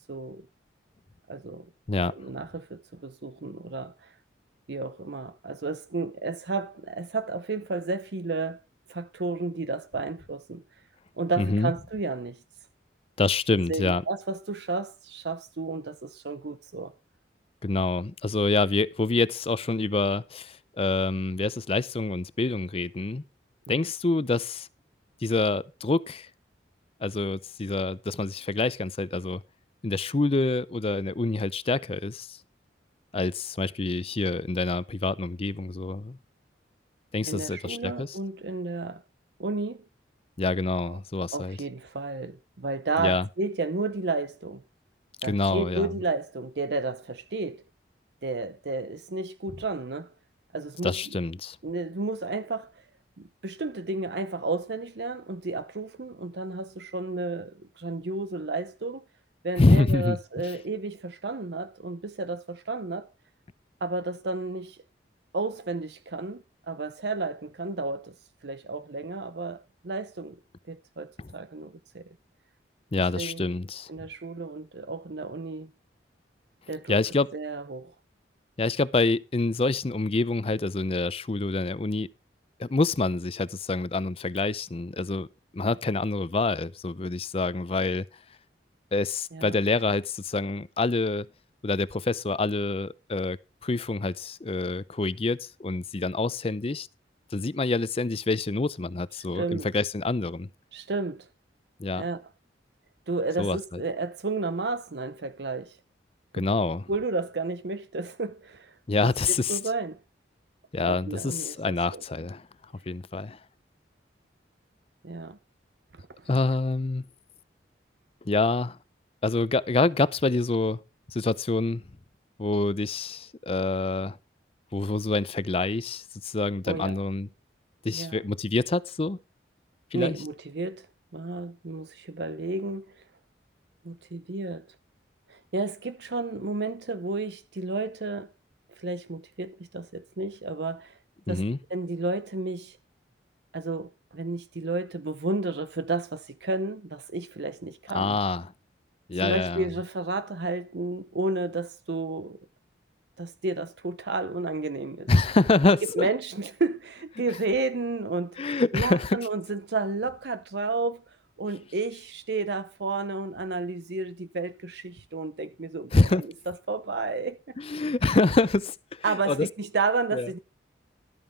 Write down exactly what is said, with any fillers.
So also, Ja. Nachhilfe zu besuchen oder wie auch immer. Also, es g es hat es hat auf jeden Fall sehr viele Faktoren, die das beeinflussen. Und dafür Mhm. kannst du ja nichts. Das stimmt, Deswegen, ja. das, was du schaffst, schaffst du und das ist schon gut so. Genau. Also, ja, wir wo wir jetzt auch schon über, ähm, wie heißt das, Leistung und Bildung reden. Mhm. Denkst du, dass dieser Druck, also jetzt dieser dass man sich vergleicht ganze Zeit, also in der Schule oder in der Uni halt stärker ist als zum Beispiel hier in deiner privaten Umgebung so? Denkst du, In dass es der etwas stärker Schule ist? und in der Uni? Ja, genau, so was Auf halt. jeden Fall, weil da Ja. zählt ja nur die Leistung. Da Genau, zählt nur ja. die Leistung. Der, der das versteht, der der ist nicht gut dran, ne? Also, es Das muss stimmt. ne, du musst einfach bestimmte Dinge einfach auswendig lernen und sie abrufen und dann hast du schon 'ne grandiose Leistung, während der, der das, äh, ewig verstanden hat und bis er das verstanden hat, aber das dann nicht auswendig kann, aber es herleiten kann, dauert das vielleicht auch länger, aber Leistung wird heutzutage nur gezählt. Ja, das Deswegen stimmt. in der Schule und auch in der Uni, der Ja, Druck ich ist glaube sehr hoch. ja, ich glaube, bei in solchen Umgebungen halt, also in der Schule oder in der Uni, äh, muss man sich halt sozusagen mit anderen vergleichen. Also, man hat keine andere Wahl, so würde ich sagen, weil es weil der Ja. Lehrer halt sozusagen alle oder der Professor alle, äh, Prüfungen halt, äh, korrigiert und sie dann aushändigt. Dann sieht man ja letztendlich, welche Note man hat, so im Stimmt. Vergleich zu den anderen. Stimmt. Ja. Ja. Du, äh, So das was ist, halt. äh, erzwungenermaßen ein Vergleich. Genau. Obwohl du das gar nicht möchtest. Ja, Das das wird so ist sein. ja, Auch in das der Uni ist ist ein das so. Nachteil, auf jeden Fall. Ja. Ähm. Ja, also ga ga gab's bei dir so Situationen, wo dich, äh wo wo so ein Vergleich sozusagen mit Oh dem ja. anderen dich we Ja. motiviert hat so Ne, vielleicht? motiviert war muss ich überlegen. Motiviert. Ja, es gibt schon Momente, wo ich die Leute vielleicht motiviert mich das jetzt nicht, aber dass Mhm. wenn die Leute mich also, wenn ich die Leute bewundere für das, was sie können, was ich vielleicht nicht kann. Ah. Ja, Zum ja, Beispiel ja. Referate halten, ohne dass du dass dir das total unangenehm ist. Es gibt So. Menschen, die reden und lachen und sind da locker drauf und ich stehe da vorne und analysiere die Weltgeschichte und denke mir so: „Wann ist das vorbei?“ Aber Oh, es das liegt nicht daran, dass ja. ich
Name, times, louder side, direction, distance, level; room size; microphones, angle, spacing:
voice 1, 0.1-0.4 1.3-1.7 2.2-4.1 4.7-8.6 8.9-10.6 11.2-12.4 13.7-16.9 23.7-23.8 37.2-39.0 39.4-39.8 40.9-41.0 41.3-44.6 45.2-47.6 48.2-50.1 50.5-51.1 51.6-52.7 53.2-59.0 59.4-63.1 63.8-64.8 65.3-68.1 68.4-70.4 70.7-72.0 73.1-73.4 73.9-75.7 76.7-77.0 77.3-77.9 89.3-89.5 99.3-99.7 100.7-101.3 101.9-102.2 103.1-105.8 106.4-106.5 106.9-108.7 109.0-110.0 110.8-112.0 115.0-115.4 116.2-116.4 126.7-127.0 127.9-128.2 129.9-130.9 131.1-133.0 133.8-134.6 135.3-138.3 138.8-141.0 141.3-141.4 141.7-142.8 143.5-148.2 149.2-152.4 153.2-155.1 156.0-158.4 158.7-161.1 161.4-167.4 169.0-170.4, right 3 dB, 65° right, 0.7 m, -32 dB
voice 2, 11.4-11.7 13.2-14.0 17.6-23.2 23.7-24.7 25.2-26.3 27.0-29.4 29.8-32.4 33.1-36.2 37.1-38.2 40.4-41.6 43.0-43.2 45.2-45.9 50.8-51.6 59.6-60.2 71.2-71.3 72.9-73.9 76.9-77.3 78.6-82.1 82.6-85.3 85.5-88.0 88.9-91.3 91.6-93.4 93.6-96.9 97.3-100.5 101.8-102.0 103.4-103.6 106.3-106.8 108.9-109.6 110.7-112.4 112.9-113.4 116.3-117.0 118.2-118.8 119.2-120.8 121.1-121.8 122.4-124.2 124.7-127.3 127.8-129.2 129.9-130.2 141.3-141.6 147.9-148.5 149.1-149.7 155.1-156.1 158.4-159.2 165.9-166.2 167.6-169.5 170.1-170.3, left 3 dB, 30° left, 0.5 m, -26 dB
12.5 x 9.0 x 4.5 m
head